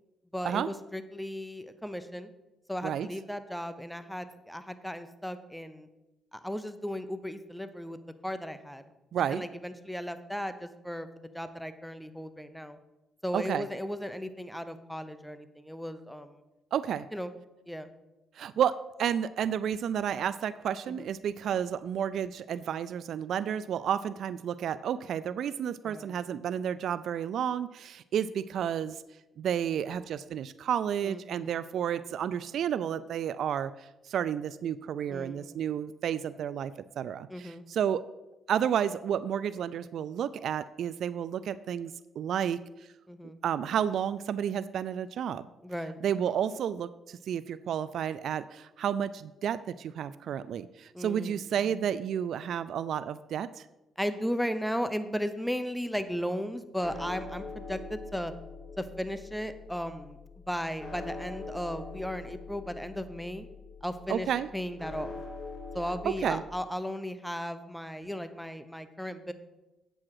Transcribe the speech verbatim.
but it Uh-huh. was strictly a commission, so I had to Right. leave that job, and I had I had gotten stuck in I I was just doing Uber Eats delivery with the car that I had, and, Right. like, eventually I left that just for for the job that I currently hold right now. So it Okay. wasn't it wasn't anything out of college or anything. It was, um, Okay. you know yeah. Well, and and the reason that I asked that question Mhm. is because mortgage advisors and lenders will oftentimes look at, okay, the reason this person Right. hasn't been in their job very long is because they have just finished college, and Mhm. therefore it's understandable that they are starting this new career and this Mm. new phase of their life, et cetera. Mhm. So otherwise, what mortgage lenders will look at is they will look at things like Mhm. um, how long somebody has been at a job. Right. They will also look to see if you're qualified at how much debt that you have currently. So would you Mm. say that you have a lot of debt? I do right now, and but it's mainly, like, loans, but I'm I'm projected to to finish it, um, by by the end of we are in April, by the end of May, I'll finish Okay. paying that off. So I'll be I'll Okay. I'll I'll only have my, you know, like, my my current bill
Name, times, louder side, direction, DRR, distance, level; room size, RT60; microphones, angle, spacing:
voice 1, 0.3-2.3 2.7-5.9 6.3-8.8 9.3-11.1 11.3-12.8 13.2-16.4 17.1-17.3 17.7-17.9 20.9-21.1 25.8-26.2 31.0-31.6 35.1-35.6 37.3-37.6 43.1-43.4 45.6-46.0 50.9-51.8 54.0-58.3 58.8-60.2 60.5-63.5 63.8-64.3 64.5-65.1 65.7-69.3, equal, ahead, 11 dB, 0.7 m, -36 dB
voice 2, 9.1-9.4 13.3-13.7 16.7-17.1 18.4-29.0 29.4-38.0 38.5-42.6 43.4-45.5 46.0-53.6 64.1-64.5 66.1-66.4, right 9 dB, 70° right, 15 dB, 0.3 m, -31 dB
sound 1, 56.8-66.4, left 3 dB, 30° left, 2.3 m, -44 dB
8.5 x 7.7 x 4.8 m, 1.0 s
cardioid pair, 90°, 0 cm